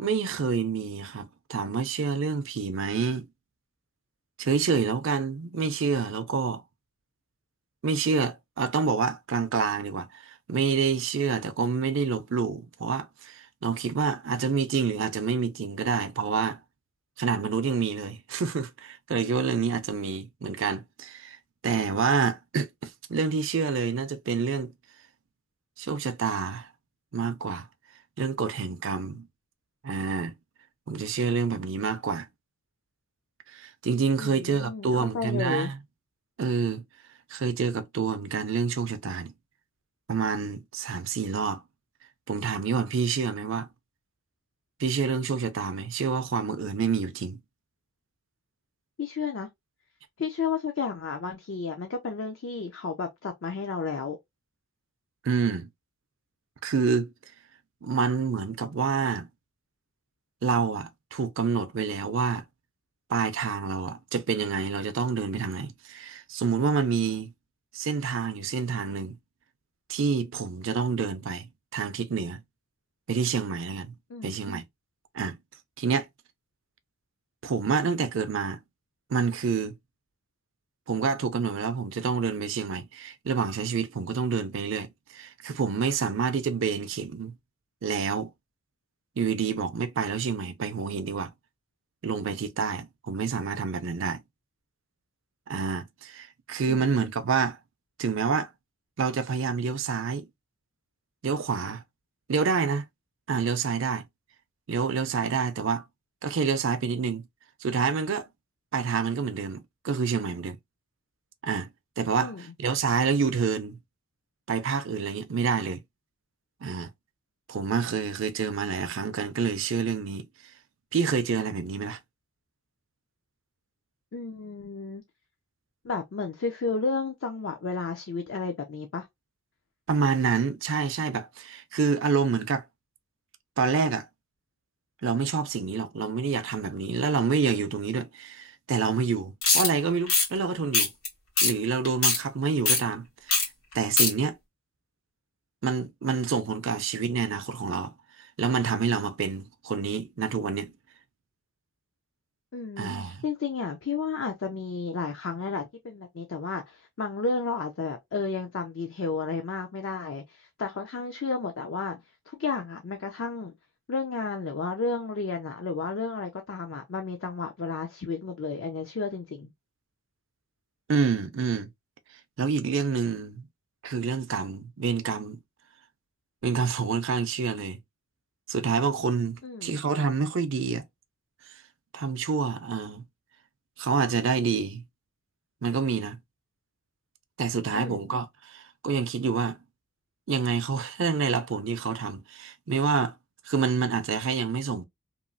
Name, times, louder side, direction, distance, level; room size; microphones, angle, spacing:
voice 1, 0.0-3.3 4.4-6.6 7.8-16.6 17.2-21.4 21.6-24.7 25.8-26.7 27.1-27.7 28.2-29.3 29.8-30.3 30.9-32.3 33.5-35.8 36.4-36.8 37.3-39.3 40.1-41.6 42.3-43.7 44.8-47.4 55.2-55.7 56.6-57.1 57.8-59.3 60.4-62.4 63.1-67.3 67.7-69.2 69.9-71.5 71.7-72.4 73.1-73.9 74.2-74.6 75.1-75.4 75.8-76.1 77.4-78.6 79.1-79.7 80.9-87.3 87.8-88.3 89.2-91.3 92.0-94.2 95.5-97.6 98.0-98.5 99.0-100.3 101.2-101.8 102.3-102.8 103.3-104.0 104.7-105.8 106.2-107.2 107.6-108.3 108.7-110.6 111.4-111.7 112.0-113.8 114.5-115.8 116.6-116.9 117.5-120.3 120.9-122.0 129.9-132.6 133.6-134.1 135.0-140.9 141.4-143.4 143.7-144.4 145.6-147.9 148.2-150.7 152.8-153.2 170.9-171.7 172.4-173.5 173.8-175.4 176.4-177.8 178.5-180.8 181.9-183.0 183.8-184.8 185.6-186.2 187.4-189.6 190.3-193.1 193.5-194.8, right 5 dB, 60° right, 0.4 m, -27 dB
voice 2, 34.2-35.7 49.0-49.5 50.2-54.2 74.1-74.3 96.7-96.8 112.2-112.4 124.1-125.0 125.8-129.1 152.5-162.0 162.3-163.5 163.9-169.5 179.4-179.8 187.7-188.0, left 4 dB, 55° left, 0.4 m, -32 dB
sound 1, 139.4-139.7 140.1-140.3 140.7-141.1 141.4-141.5 141.8-142.2 142.7-142.8 143.3-143.5 143.7-144.1, left 3 dB, 85° left, 1.6 m, -21 dB
3.0 x 2.3 x 2.5 m
head